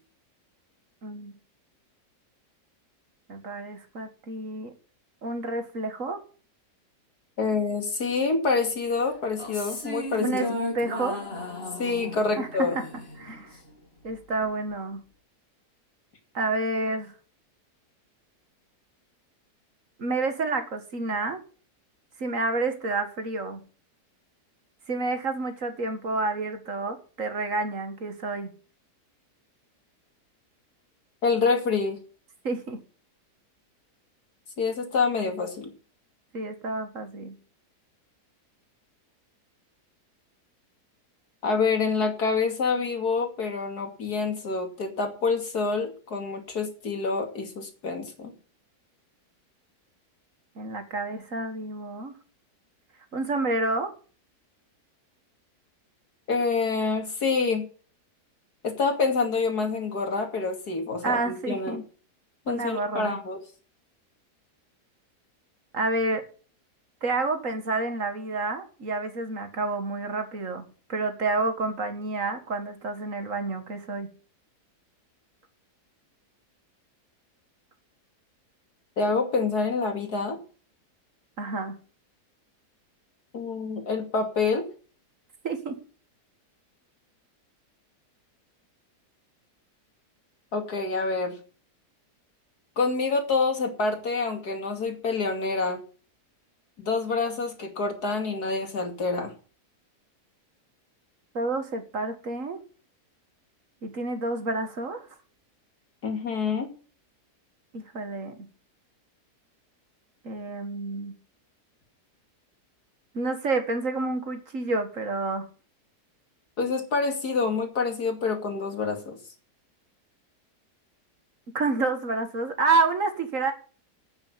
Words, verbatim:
Mm, ¿Me parezco a ti un reflejo? Eh, sí, parecido, parecido, muy ¿Un parecido. espejo? Sí, correcto. Está bueno. A ver, me ves en la cocina, si me abres te da frío. Si me dejas mucho tiempo abierto, te regañan que soy. El refri. Sí, Sí, eso estaba medio fácil. sí, estaba fácil. A ver, en la cabeza vivo, pero no pienso. Te tapo el sol con mucho estilo y suspenso. En la cabeza vivo. ¿Un sombrero? Eh, sí, estaba pensando yo más en gorra, pero sí, o sea, Ah, sí, funciona. una Funciona para gorra. ambos. A ver, te hago pensar en la vida y a veces me acabo muy rápido, pero te hago compañía cuando estás en el baño, ¿qué soy? Te hago pensar en la vida. Ajá, Mm, el papel. sí. Ok, a ver. Conmigo todo se parte, aunque no soy peleonera. Dos brazos que cortan y nadie se altera. Todo se parte y tiene dos brazos. Ujú. Híjole. em, no sé, pensé como un cuchillo, pero Pues es parecido, muy parecido, pero con dos brazos. con dos brazos. Ah, unas tijeras.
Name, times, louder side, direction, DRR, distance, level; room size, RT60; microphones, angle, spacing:
voice 1, 1.0-1.4 3.3-4.7 5.2-6.2 10.2-10.5 10.7-11.2 12.4-12.8 13.2-13.6 14.0-15.0 16.3-17.1 20.0-21.4 22.2-23.6 24.9-28.5 32.4-32.8 36.3-37.4 50.6-52.1 53.1-53.9 61.0-61.8 62.5-63.2 65.7-66.2 67.0-74.1 81.4-81.7 85.4-85.8 101.3-102.6 103.8-105.1 107.7-108.3 110.2-111.1 113.1-115.5 121.5-123.5, right 3 dB, 50° right, 7 dB, 2.1 m, -29 dB
voice 2, 7.4-10.4 11.8-12.7 31.2-32.0 34.6-35.7 41.4-48.3 56.3-57.7 58.6-61.8 62.5-63.4 79.0-80.4 83.3-84.7 90.5-91.4 92.8-95.8 96.8-99.3 106.0-106.7 116.6-119.2, left 4 dB, 70° left, 4 dB, 3.1 m, -27 dB
sound 1, 9.3-13.7, left 1 dB, 35° left, 3.0 m, -34 dB
9.0 x 8.9 x 9.6 m, 0.40 s
omnidirectional pair, 1.7 m